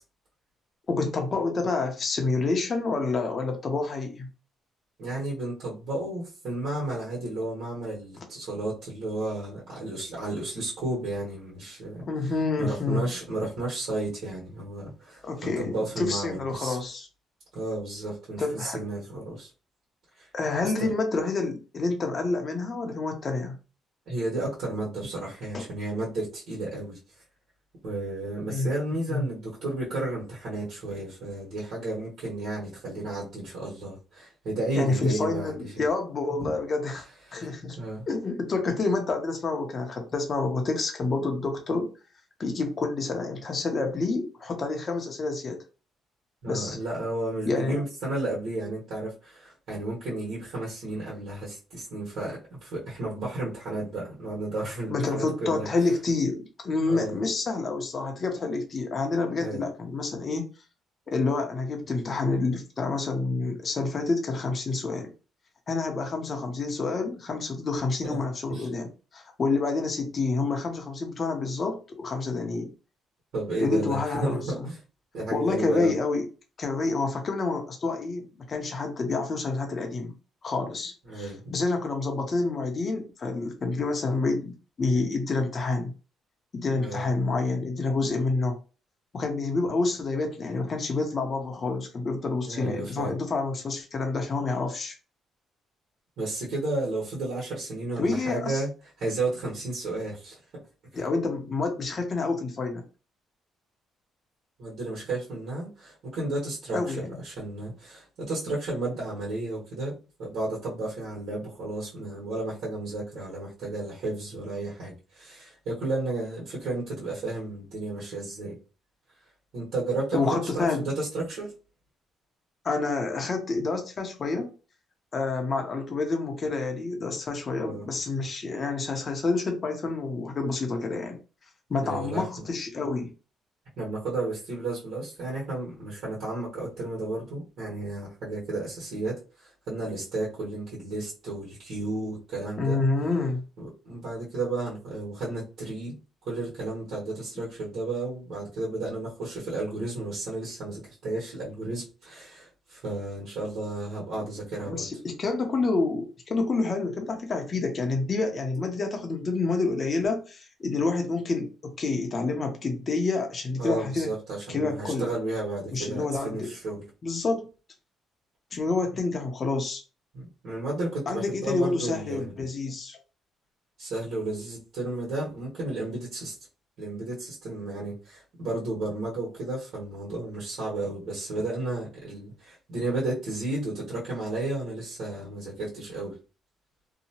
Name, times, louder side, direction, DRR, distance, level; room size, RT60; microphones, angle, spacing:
voice 1, 0.9-4.3 12.1-13.1 15.2-17.1 18.4-18.8 20.3-23.6 25.5-25.6 28.5-29.3 34.7-37.0 37.3-37.8 38.1-41.9 42.4-45.6 46.5-46.8 47.5-47.8 54.9-60.5 61.1-65.1 65.7-72.7 73.6-74.7 75.3-76.3 76.6-80.1 80.4-85.9 86.5-88.6 89.1-95.0 98.0-98.6 100.9-102.8 106.7-107.2 120.1-120.9 122.6-124.5 125.1-131.2 131.7-133.1 142.6-143.4 154.2-154.3 154.7-164.1 164.5-165.1 165.7-166.5 167.0-167.5 168.5-169.8 171.1-173.0, left 3 dB, 35° left, 3 dB, 0.7 m, -28 dB
voice 2, 5.0-12.0 12.6-16.8 17.5-19.5 20.2-20.3 20.8-20.9 24.1-27.0 27.8-35.7 36.4-36.5 37.3-37.5 37.8-38.0 46.4-55.7 56.9-57.2 59.4-59.6 68.0-68.2 68.5-68.7 73.3-74.8 75.1-76.0 81.1-81.4 86.7-87.1 92.5-93.1 96.2-98.7 99.0-100.4 104.6-118.6 119.5-121.5 127.6-127.9 131.8-132.2 133.8-142.8 143.6-146.0 146.2-154.9 163.6-166.8 170.1-172.3 173.8-176.4 176.8-186.2, right 2 dB, 70° right, -5 dB, 1.3 m, -33 dB
2.8 x 2.1 x 2.9 m, 0.34 s
cardioid pair, 125°, 0 cm